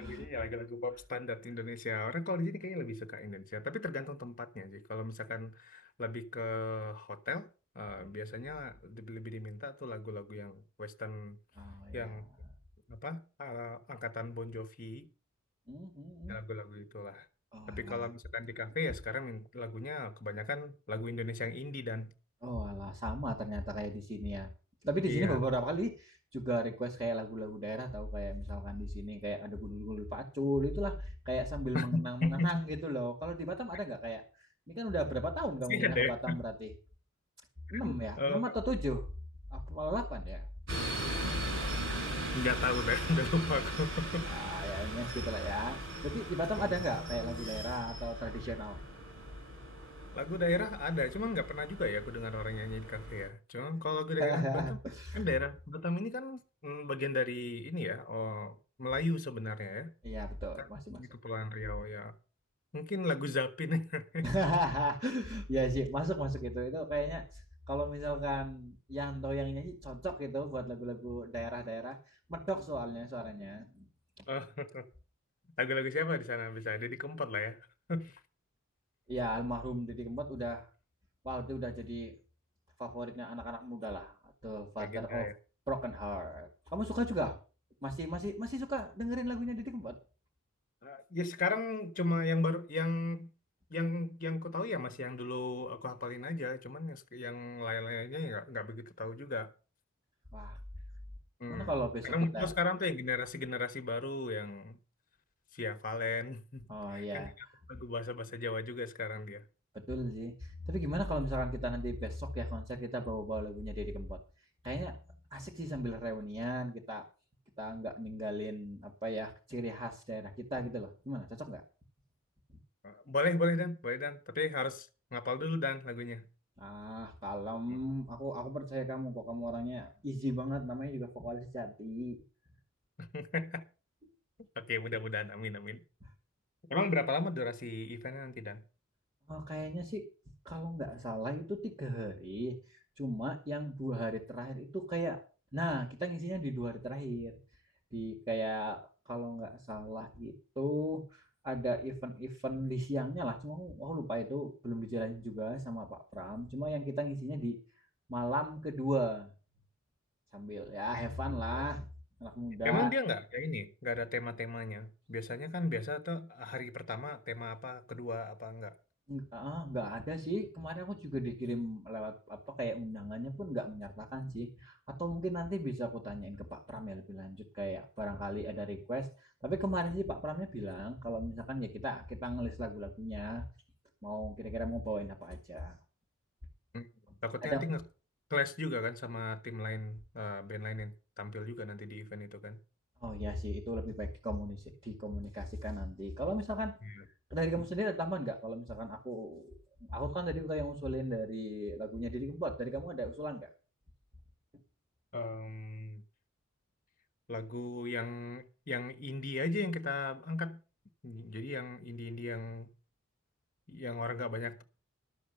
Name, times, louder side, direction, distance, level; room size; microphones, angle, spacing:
voice 1, 0.0-7.5 7.7-11.4 11.9-12.2 12.9-15.1 16.3-17.2 17.8-22.1 25.1-25.4 31.7-32.6 35.7-36.4 37.7-38.5 42.3-44.3 46.6-46.7 50.1-54.6 55.1-59.9 60.6-62.2 62.7-64.2 74.3-74.8 75.6-77.6 77.9-78.1 84.8-85.3 90.8-93.3 93.7-99.5 101.4-101.7 102.0-104.8 105.5-109.4 122.8-126.3 127.7-127.8 133.0-133.6 134.6-135.8 136.7-138.6 160.9-161.6 162.6-168.7 186.7-186.9 187.2-187.8 188.3-192.6 205.1-206.0 207.3-210.6 211.0-212.7 213.7-214.6, left 3 dB, 40° left, 1.2 m, -36 dB
voice 2, 11.6-12.3 15.7-16.4 17.5-18.1 22.4-24.5 24.8-36.7 37.7-39.1 39.5-40.5 44.3-48.8 54.2-55.3 60.0-61.0 64.2-73.9 74.2-74.3 79.1-80.7 81.2-82.1 82.8-85.3 85.7-87.4 87.8-89.9 100.3-100.6 101.5-102.5 106.7-107.3 109.7-114.2 114.6-115.0 115.3-117.0 117.6-121.6 122.5-122.6 126.6-132.2 139.3-140.1 140.4-145.2 145.5-147.4 147.9-157.6 158.1-159.3 160.3-161.9 162.2-162.9 169.1-183.4 184.0-185.8 187.4-187.6 193.0-196.7 197.3-199.6 199.9-203.5, equal, 25° right, 2.1 m, -36 dB
sound 1, 40.7-53.3, right 1 dB, 65° right, 5.4 m, -39 dB
12.5 x 7.2 x 6.6 m
head